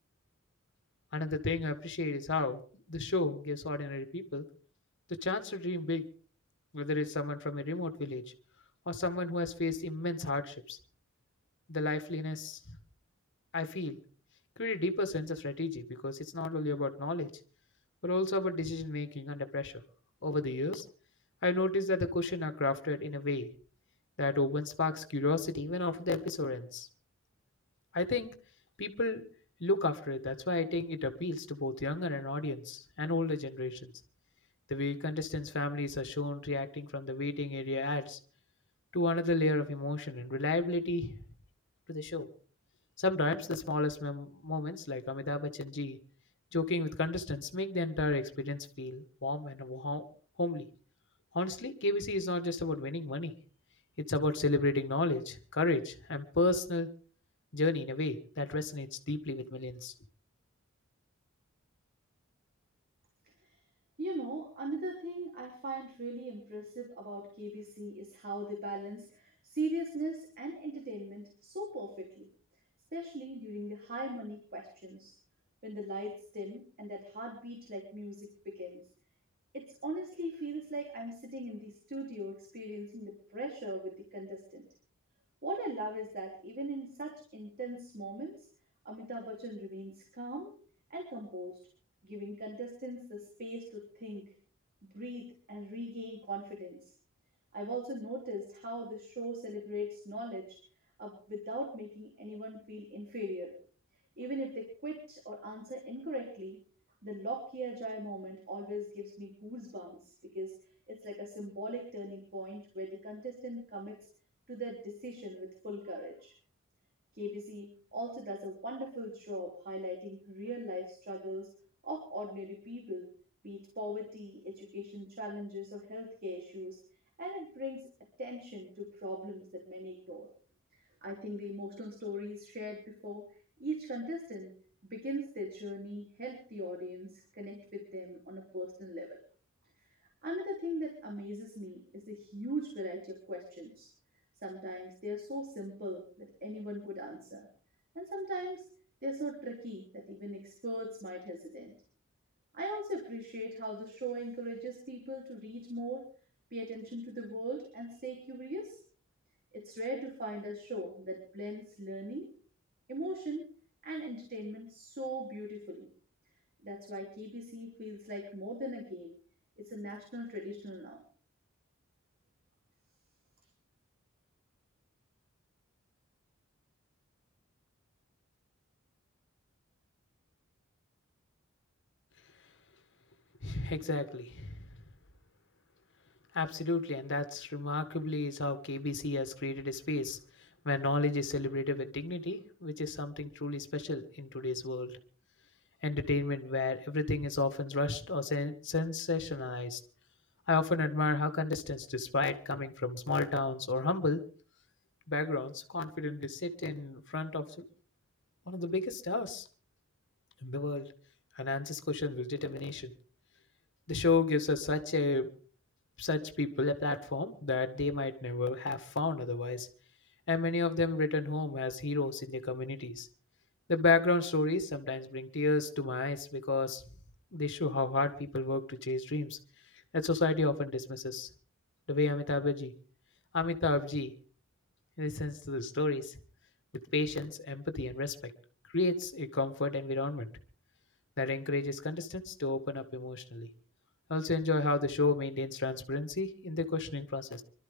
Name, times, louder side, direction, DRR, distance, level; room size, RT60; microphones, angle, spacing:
voice 1, 1.1-2.6 2.9-4.4 5.2-6.0 6.7-8.2 8.9-10.8 11.7-12.6 13.5-14.0 14.6-17.3 18.0-19.7 20.2-20.8 21.4-23.5 24.2-26.9 27.9-28.3 28.8-29.2 29.6-33.9 34.7-38.2 38.9-41.2 41.9-42.3 43.0-46.0 46.5-50.1 50.4-50.7 51.3-53.3 54.1-56.9 57.5-59.9 183.4-184.6 186.3-190.2 190.7-194.9 195.8-199.8 200.5-204.2 205.1-207.7 208.5-209.5 210.4-210.9 211.4-212.9 213.9-215.3 216.0-219.7 220.3-223.1 223.7-226.8 227.3-229.4 229.9-231.3 231.9-232.7 233.3-234.1 235.0-236.1 236.9-238.2 238.7-240.3 241.2-243.5 244.1-247.4, left 3 dB, 60° left, 10 dB, 1.7 m, -32 dB
voice 2, 64.0-72.3 72.9-75.1 75.6-78.8 79.5-84.7 85.4-88.5 88.8-90.5 90.9-91.6 92.0-94.3 94.9-96.9 97.5-100.6 101.0-103.5 104.2-106.6 107.0-110.5 110.9-114.0 114.5-116.3 117.1-121.5 121.8-123.1 123.4-126.8 127.2-127.9 128.2-130.3 131.0-133.2 133.6-134.5 134.9-139.2 140.2-143.9 144.4-147.5 147.9-148.6 149.0-151.8 152.5-156.1 156.5-158.8 159.5-162.3 162.9-163.5 163.8-165.9 166.6-169.1 169.6-171.0, equal, 50° right, 1 dB, 3.3 m, -40 dB
25.5 x 13.0 x 3.6 m, 0.40 s
head